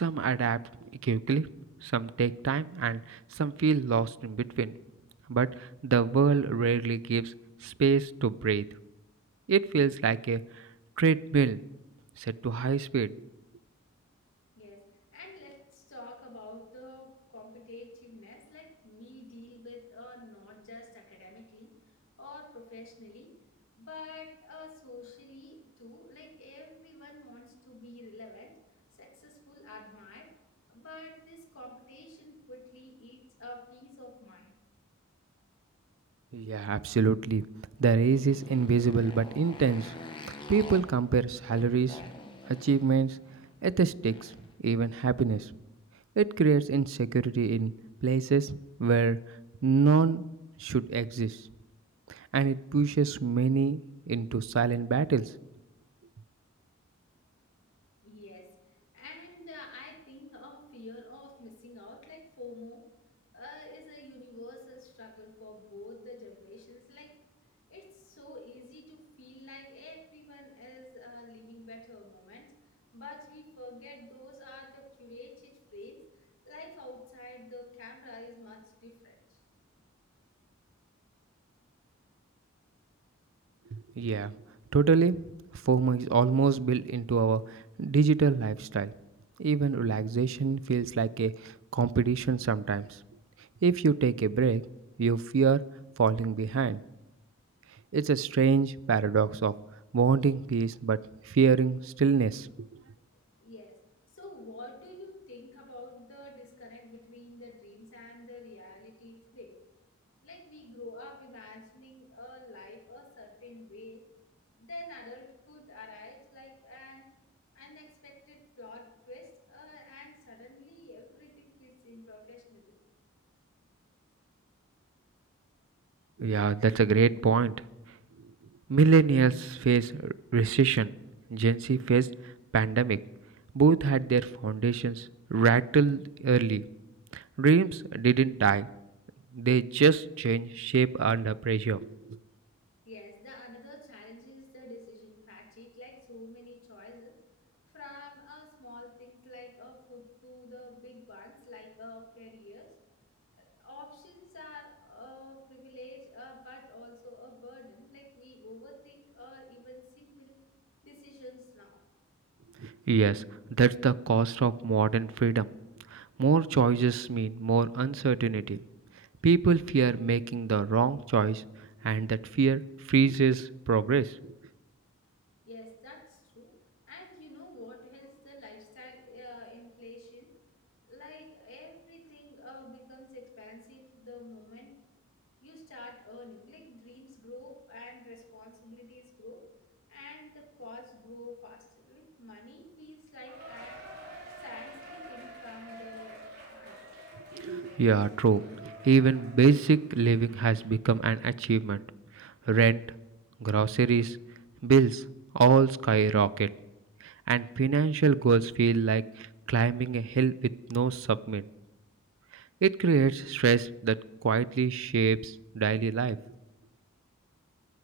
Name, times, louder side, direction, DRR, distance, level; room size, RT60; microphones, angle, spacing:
voice 1, 0.0-1.5 1.8-4.7 5.3-5.5 5.8-7.3 7.6-8.6 9.5-10.4 11.0-11.6 12.2-13.3 36.3-37.4 37.8-40.0 40.5-42.0 42.5-43.2 43.6-44.3 44.6-45.4 46.2-47.7 48.0-49.2 49.6-50.2 50.6-51.4 52.3-55.2 84.0-84.3 84.7-85.2 85.7-87.4 87.8-88.9 89.4-92.9 93.6-94.6 95.0-95.6 96.0-96.8 97.9-99.5 99.9-101.0 101.3-102.7 126.2-127.5 128.7-130.9 131.3-132.1 132.5-133.0 133.5-136.6 137.1-138.7 139.3-142.2 162.6-163.2 163.6-165.5 165.9-168.6 169.2-171.4 171.8-172.6 172.9-174.1 197.3-201.8 202.2-202.8 203.4-204.2 204.6-205.0 205.3-206.5 207.0-211.4 212.6-214.0 214.2-216.2, right 5 dB, 70° right, 19 dB, 0.4 m, -25 dB
voice 2, 14.6-21.7 22.2-23.4 23.8-28.6 29.0-30.3 30.7-34.5 58.0-58.5 58.9-62.9 63.3-67.2 67.7-72.5 72.9-79.4 103.4-103.7 104.1-109.6 110.2-114.0 114.6-117.1 117.5-122.8 142.8-147.2 147.7-152.8 153.3-160.4 160.8-161.8 175.5-176.6 176.9-180.3 180.9-184.8 185.4-189.4 189.9-193.9 194.4-196.8, left 2 dB, 75° left, 2 dB, 2.6 m, -48 dB
Motorcycle, 38.0-44.5, left 2 dB, 20° left, 1.1 m, -47 dB
Cheering, 193.3-201.0 201.4-201.5 202.2-202.3, right 1 dB, 50° right, 4.2 m, -48 dB
14.5 x 13.0 x 4.8 m, 0.98 s
head